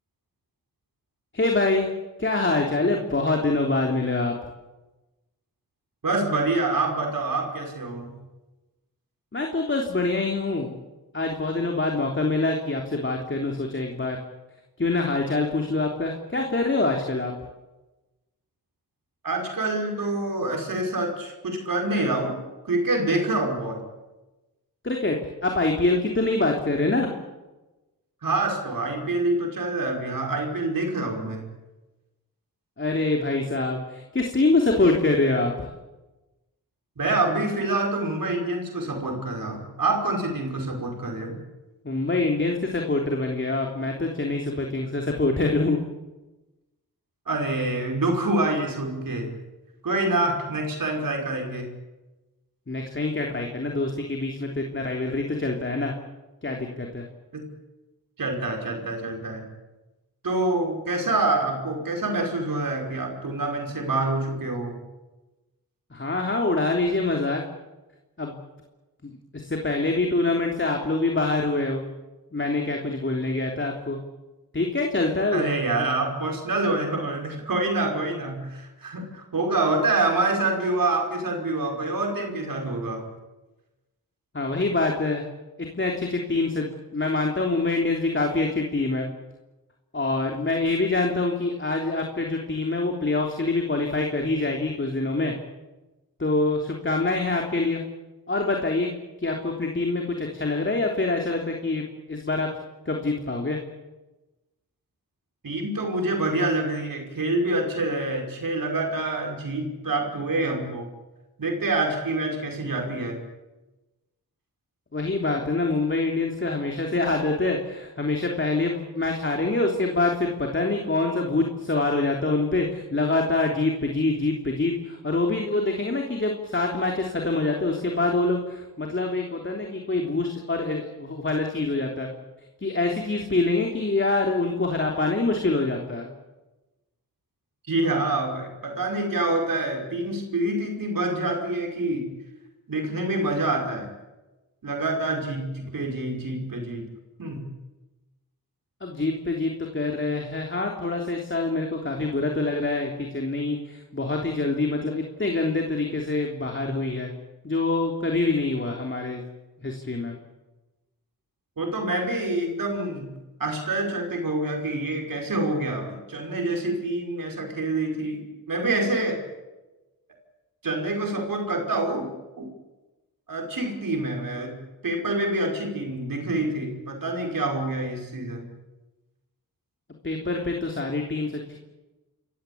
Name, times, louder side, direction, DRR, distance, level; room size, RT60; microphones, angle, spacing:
voice 1, 1.3-1.9 2.2-4.3 9.3-10.8 11.1-14.2 14.8-17.3 24.8-25.2 25.4-27.1 32.8-35.7 41.8-45.8 52.7-55.9 56.4-57.0 65.9-67.4 68.2-68.4 69.0-71.8 72.3-74.0 74.5-75.5 75.8-75.9 84.3-85.2 85.8-89.1 89.9-95.3 96.2-97.8 98.3-98.9 99.2-101.8 102.1-102.5 102.8-103.6 114.9-132.1 132.6-136.1 148.8-157.1 157.4-159.2 159.6-160.2 180.0-181.6, left 2 dB, 30° left, 1 dB, 3.3 m, -25 dB
voice 2, 6.0-8.1 19.2-22.4 22.6-23.8 28.2-31.4 37.0-41.4 47.3-49.3 49.8-51.7 57.3-57.4 58.2-59.4 60.2-64.8 75.3-83.0 105.4-110.9 111.4-113.2 137.7-142.1 142.7-143.9 144.6-146.8 147.2-147.4 161.6-163.1 163.4-169.2 170.6-172.1 172.4-172.5 173.3-178.5, right 2 dB, 65° right, 2 dB, 5.4 m, -26 dB
27.0 x 15.0 x 8.6 m, 1.1 s
cardioid pair, 50°, 37 cm